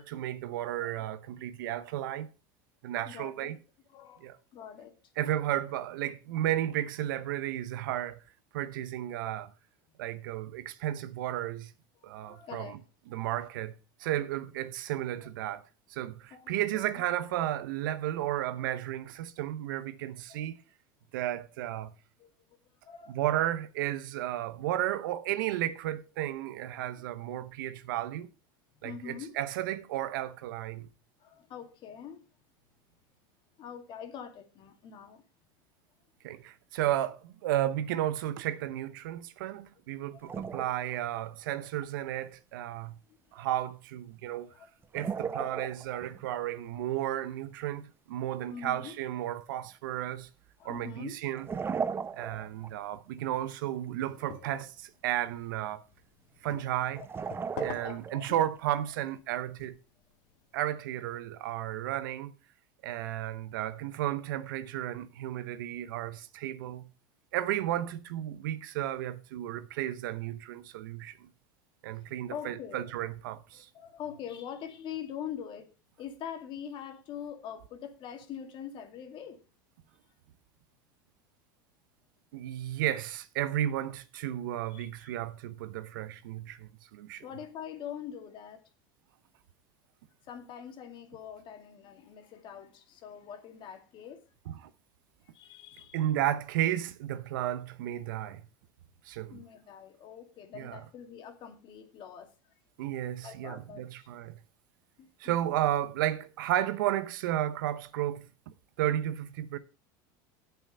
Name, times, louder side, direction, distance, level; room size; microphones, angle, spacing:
voice 1, 0.0-2.3 2.8-3.6 4.2-4.4 5.2-8.2 8.5-9.5 10.0-11.7 12.0-12.8 13.1-13.7 14.0-15.6 15.9-20.6 21.1-21.9 23.1-28.3 28.8-30.9 36.2-43.0 43.3-44.5 44.9-50.3 50.6-51.5 52.1-55.8 56.4-57.1 57.6-59.8 60.5-62.3 62.8-66.9 67.3-71.3 71.8-73.7 82.3-87.2 94.5-94.7 95.9-98.4 99.0-99.4 100.5-100.8 102.8-104.4 105.2-109.6, right 12 dB, 80° right, 0.9 m, -33 dB
voice 2, 3.1-3.5 3.9-4.9 12.0-12.8 16.3-17.0 20.3-20.4 22.2-22.3 22.8-23.2 28.7-29.4 31.2-32.2 33.6-35.2 40.1-40.5 43.1-43.5 44.5-44.7 48.5-49.0 50.6-51.2 54.2-54.6 57.8-58.3 71.9-72.9 73.5-75.7 76.0-79.4 84.7-85.1 87.2-88.6 90.2-94.2 95.2-96.0 99.3-102.3 103.2-104.1 105.0-105.4, left 8 dB, 50° left, 2.2 m, -44 dB
sound 1, 40.3-41.0 41.3-41.4 41.8-41.9 44.8-46.2 49.6-49.7 51.2-52.7 53.0-53.1 57.0-58.4, right 6 dB, 20° right, 0.5 m, -36 dB
sound 2, 54.0-60.6, left 8 dB, 70° left, 1.9 m, -49 dB
7.9 x 7.8 x 5.4 m
supercardioid pair, 105°, 11 cm